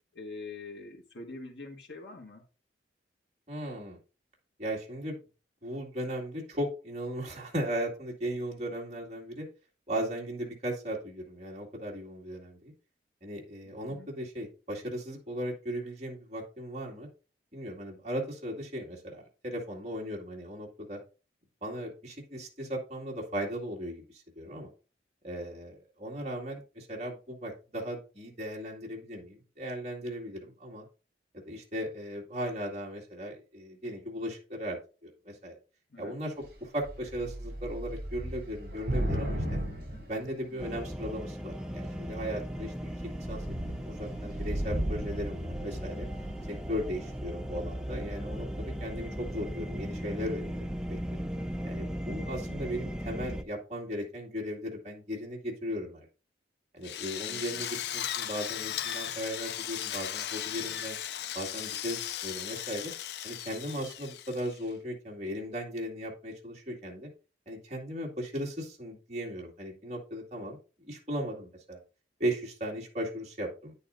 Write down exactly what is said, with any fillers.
Eee, söyleyebileceğin bir şey var mı? Hımm. Ya, şimdi bu dönemde çok inanılmaz hayatımdaki en yoğun dönemlerden biri. Bazen günde birkaç saat uyuyorum. Yani o kadar yoğun bir dönemdeyim. Hani, eee, o Hı hı. noktada şey, başarısızlık olarak görebileceğim bir vaktim var mı bilmiyorum. Hani, arada sırada şey mesela, telefonla oynuyorum. Hani, o noktada bana bir şekilde stres atmamda da faydalı oluyor gibi hissediyorum ama, eee, ona rağmen mesela bu vakti daha iyi değerlendirebilir miyim? Değerlendirebilirim ama ya da, işte, eee, hâlâ daha mesela, eee, diyelim ki bulaşıkları erteliyorum vesaire. Ya, Evet. bunlar çok ufak başarısızlıklar olarak görülebilir mi? Görülebilir ama, işte, bende de bir önem sıralaması var. Yani, şimdi hayatımda, işte, yüksek lisans yapıyorum, uzaktan bireysel projelerim var vesaire. Sektör değiştiriyorum bu alanda. Yani, o noktada kendimi çok zorluyorum. Yeni şeyler öğreniyorum sürekli. Yani, bu aslında benim temel yapmam gereken görevleri ben yerine getiriyorum her gün. Hani, eee, onu yerine getirmek için bazen uykumdan feragat ediyorum, bazen hobilerimden, bazen dışarı çıkıyorum vesaire. Hani, kendimi aslında bu kadar zorluyorken ve elimden geleni yapmaya çalışıyorken de, hani, kendime başarısızsın diyemiyorum. Hani, bir noktada tamam, iş bulamadım mesela. beş yüz tane iş başvurusu yaptım.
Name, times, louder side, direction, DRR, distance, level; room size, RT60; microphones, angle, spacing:
voice 1, 0.1-2.4 13.9-14.1 35.9-36.1 57.3-57.6, left 3 dB, 85° left, -2 dB, 1.5 m, -45 dB
voice 2, 3.5-4.0 4.6-5.2 5.6-9.5 9.9-12.7 13.2-17.1 17.5-21.0 21.6-24.7 25.2-30.9 31.3-35.6 36.0-39.4 40.1-46.1 46.5-51.0 51.6-56.1 56.7-61.0 61.3-62.9 63.2-67.1 67.5-70.6 70.9-71.8 72.2-73.9, equal, 40° right, -2 dB, 2.2 m, -37 dB
Thunder / Rain, 36.4-36.6 36.8-40.9 41.7-42.1 42.5-42.7 42.9-46.7, right 1 dB, 55° right, 4.3 m, -36 dB
sound 1, 40.6-53.4, equal, 5° right, 0.5 m, -37 dB
Drill, 56.8-64.7, left 11 dB, 65° left, 0.4 m, -37 dB
9.6 x 8.5 x 2.6 m, 0.33 s
head